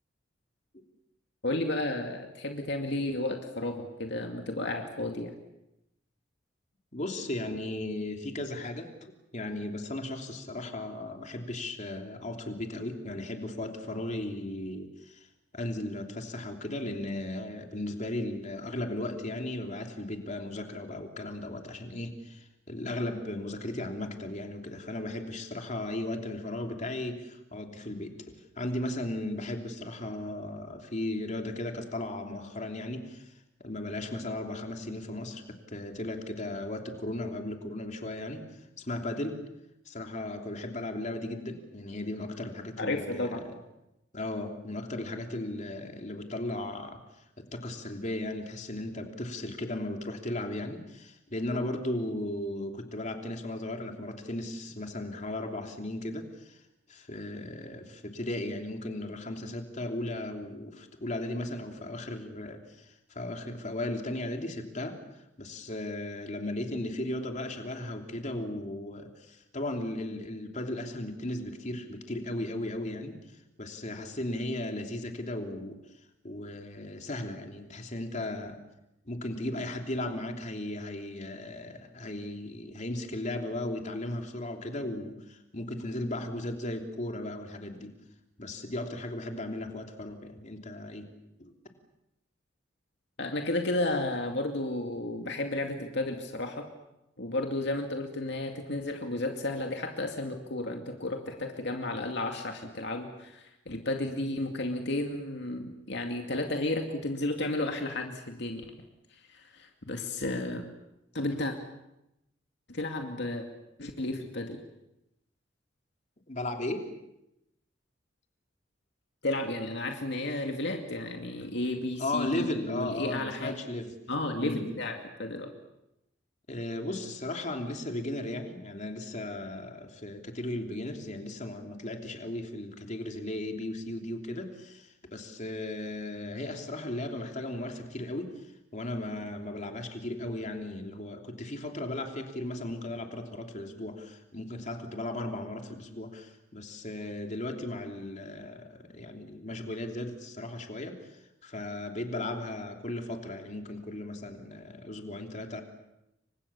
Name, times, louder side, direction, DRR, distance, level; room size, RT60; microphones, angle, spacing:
voice 1, 1.4-5.3 42.8-43.4 93.2-96.7 97.2-108.7 109.1-110.7 111.1-111.6 112.7-113.5 113.8-114.6 119.2-123.5 124.1-125.5, left 2 dB, 65° left, 3 dB, 2.4 m, -33 dB
voice 2, 6.9-15.3 15.5-33.3 33.6-38.5 38.8-39.4 39.8-43.6 44.1-47.0 47.4-56.6 56.9-73.2 73.6-75.8 76.2-78.6 79.1-87.9 88.4-91.1 91.4-91.5 116.3-116.9 122.0-123.9 124.4-124.7 126.5-138.4 138.7-155.6, left 1 dB, 40° left, 4 dB, 3.1 m, -36 dB
29.0 x 24.5 x 7.1 m, 0.88 s
head